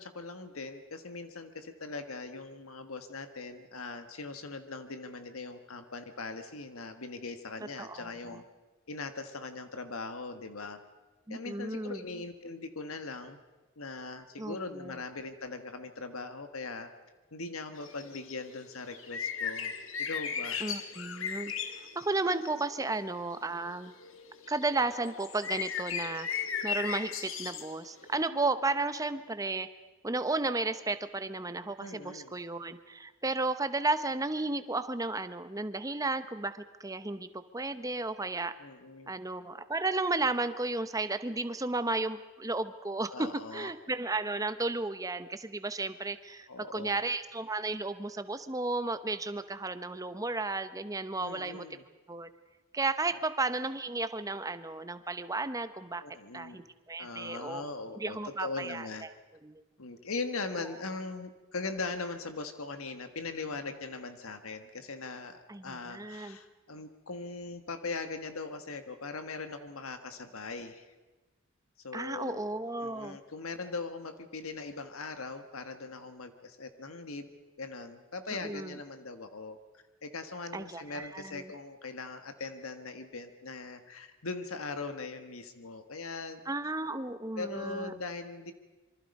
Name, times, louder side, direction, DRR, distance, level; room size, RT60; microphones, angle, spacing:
voice 1, 0.0-8.4 8.9-10.8 11.3-13.4 13.8-16.9 17.3-19.7 20.0-20.6 31.8-32.4 38.6-39.1 43.1-43.7 46.5-47.0 51.2-51.8 56.0-56.6 57.0-59.1 59.8-70.9 71.8-72.4 72.8-77.3 77.6-79.6 80.0-86.4 87.4-88.5, left 3 dB, 85° left, 9 dB, 1.5 m, -40 dB
voice 2, 7.8-8.4 11.3-12.0 14.4-15.0 20.6-21.5 21.9-23.9 24.5-26.3 26.6-29.7 30.0-38.5 39.1-51.6 52.1-52.3 52.7-56.0 56.3-56.6 56.9-57.6 58.0-58.9 59.4-59.6 65.5-66.4 71.9-73.2 78.4-78.8 80.5-81.5 86.5-87.9, right 2 dB, 15° right, 11 dB, 0.8 m, -33 dB
sound 1, 17.8-23.2 23.5-28.2, left 7 dB, 65° left, 1.7 m, -37 dB
26.5 x 24.0 x 5.4 m, 1.2 s
head